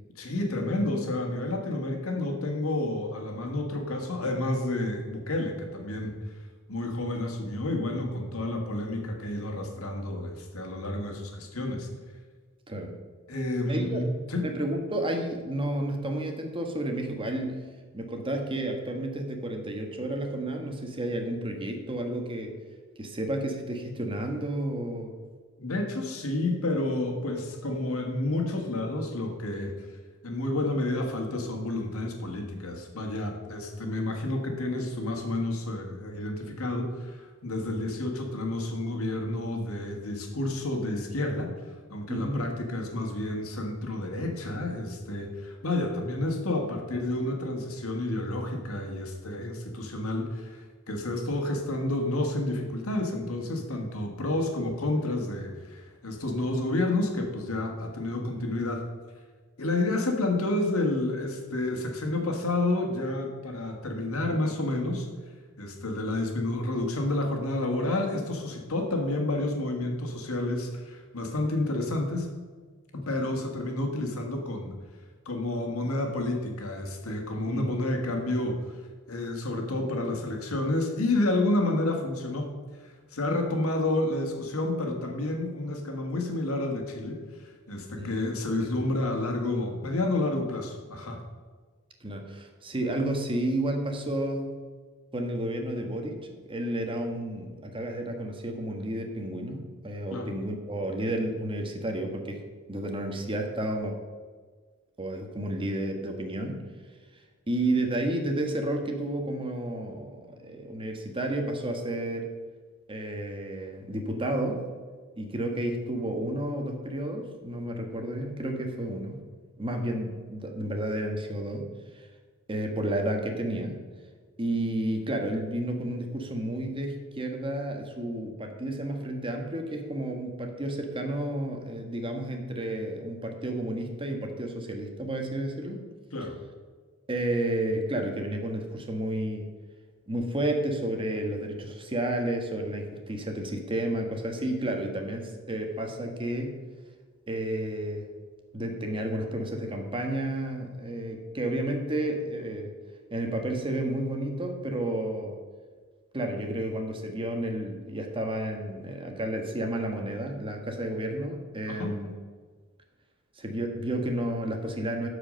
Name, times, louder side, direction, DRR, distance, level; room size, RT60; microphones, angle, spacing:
voice 1, 0.2-6.3 6.7-11.9 13.3-14.5 25.6-29.7 30.2-41.5 41.9-58.9 59.6-65.1 65.6-72.3 72.9-74.7 75.2-78.8 79.1-82.5 82.8-91.2 100.1-100.4 136.1-136.4 161.7-162.0, left 2 dB, 90° left, 3 dB, 1.8 m, -30 dB
voice 2, 13.7-14.1 14.4-17.6 17.9-22.5 23.0-25.1 42.1-42.4 77.5-77.7 88.0-88.1 92.0-94.6 95.1-102.4 102.7-103.9 105.0-106.6 107.5-112.3 112.9-114.6 115.2-119.3 119.6-121.7 121.9-122.1 122.5-123.8 124.4-135.8 137.1-139.5 140.1-146.6 147.3-148.0 148.5-152.7 153.1-155.4 156.1-162.1 163.4-165.1, right 1 dB, 25° right, 3 dB, 1.3 m, -31 dB
12.5 x 4.9 x 6.4 m, 1.5 s
head